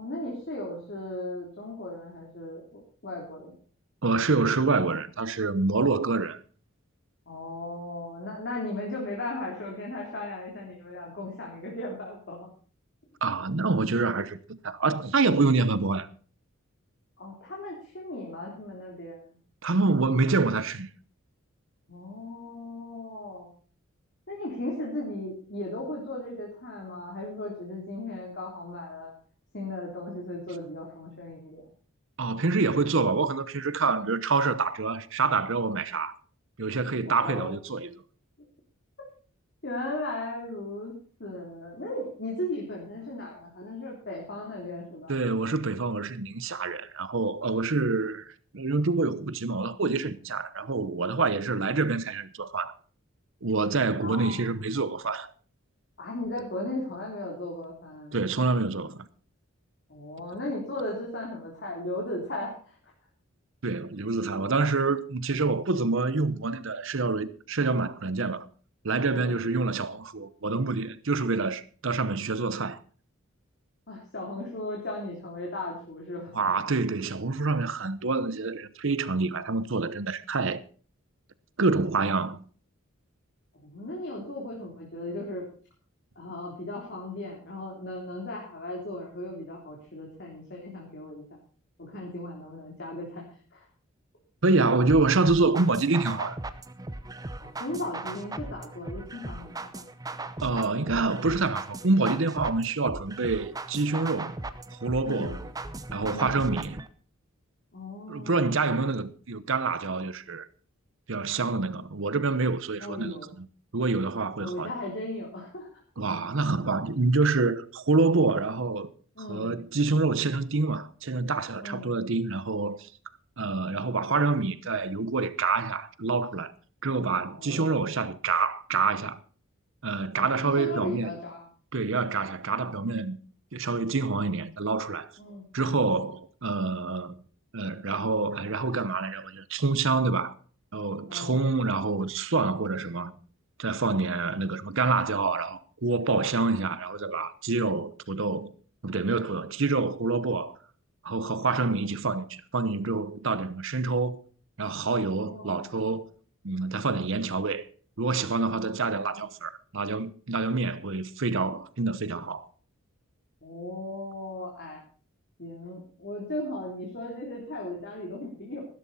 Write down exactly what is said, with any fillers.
那你室友是中国人还是外国人？呃，室友是外国人，他是摩洛哥人。哦，那那你们就没办法说跟他商量一下，你们俩共享一个电饭煲。啊，那我觉得还是不太啊，他也不用电饭煲呀。哦，他们吃米吗？他们那边？他们我没见过他吃米。哦，那你平时自己也都会做这些菜吗？还是说只是今天刚好买了新的东西，所以做的比较丰盛一点？啊，平时也会做吧，我可能平时看，比如超市打折，啥打折我买啥，有一些可以搭配的我就做一做。原来如此，那你你自己本身是哪的？好像是北方那边是吧？对，我是北方，我是宁夏人，然后呃，我是因为中国有户籍嘛，我的户籍是宁夏的，然后我的话也是来这边才开始做饭的，我在国内其实没做过饭。啊，你在国内从来没有做过饭？对，从来没有做过饭。哦，那你做的这算什么菜？留子菜？对，留子餐，我当时其实我不怎么用国内的社交软社交软软件吧，来这边就是用了小红书，我的目的就是为了到上面学做菜。啊，小红书教你成为大厨是吧？哇，对对，小红书上面很多的那些人非常厉害，他们做的真的是太各种花样。哦那你有做过什么？觉得就是啊、比较方便，然后能能在海外做，然后又比较好吃的菜，你分享给我一下，我看今晚能不能加个菜。可以啊，我觉得我上次做宫保鸡丁挺好的。宫保鸡丁是咋做？就清汤呃，应该不是太麻烦。宫保鸡丁的话，我们需要准备鸡胸肉、胡萝卜，然后花生米。不知道你哦，家有没有那个有干辣椒，就是比较香的那个。我这边没有，所以说那个可能如果有的话会好一点。我家还真有。哇，那很棒！你你就是胡萝卜，然后和嗯鸡胸肉切成丁嘛，切成大小差不多的丁，然后呃，然后把花生米在油锅里炸一下，捞出来，之后把鸡胸肉下去炸炸一下，呃，炸的稍微鸡胸肉也要表面，炸。对，也要炸一下，炸的表面稍微金黄一点，再捞出来，嗯之后呃呃，然后呃然后干嘛来着？我就葱香对吧？然后嗯葱，然后蒜或者什么，再放点那个什么干辣椒，然后锅爆香一下，然后再把鸡肉、土豆，不对，没有土豆，鸡肉、胡萝卜，然后和花生米一起放进去，放进去之后倒点什么生抽，然后蚝油、老哦抽，嗯，再放点盐调味。如果喜欢的话，再加点辣椒粉儿、辣椒辣椒面，会非常真的非常好。哦，哎，行，我正好你说这些菜，我家里都没有。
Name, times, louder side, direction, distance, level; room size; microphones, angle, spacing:
voice 1, 0.0-3.5 7.3-12.5 17.2-19.4 21.9-23.5 24.3-29.1 29.5-31.7 37.0-37.5 39.6-45.1 54.0-54.6 56.0-58.2 59.9-62.8 69.1-69.4 73.9-76.4 83.6-85.5 86.1-91.4 91.8-93.2 93.5-93.6 97.4-99.9 105.0-105.4 106.1-106.4 107.7-108.6 112.8-113.3 114.4-115.7 116.6-116.7 119.1-119.5 121.6-121.9 127.4-127.9 130.1-131.4 135.2-135.5 141.1-141.5 155.0-155.8 163.4-164.8 165.4-168.6, left 1 dB, 50° left, 3.4 m, -36 dB
voice 2, 4.0-6.4 13.2-16.1 19.6-20.9 32.2-36.1 36.6-37.9 45.1-52.7 53.4-55.3 58.1-59.1 63.6-68.5 68.8-72.8 76.3-80.6 81.6-82.4 94.4-96.4 100.4-104.4 104.8-105.4 105.9-106.8 108.1-110.5 111.1-113.2 113.7-114.7 116.0-118.9 119.3-122.9 123.4-126.5 126.8-129.2 129.8-131.1 131.7-133.2 133.5-135.1 135.5-137.1 137.5-140.3 140.7-143.2 143.6-148.5 148.8-150.5 151.0-154.2 154.6-156.1 156.4-157.7 158.0-162.5, right 3 dB, 60° right, 0.9 m, -27 dB
sound 1, 94.9-106.9, right 2 dB, 15° right, 0.8 m, -38 dB
15.5 x 13.0 x 4.2 m
head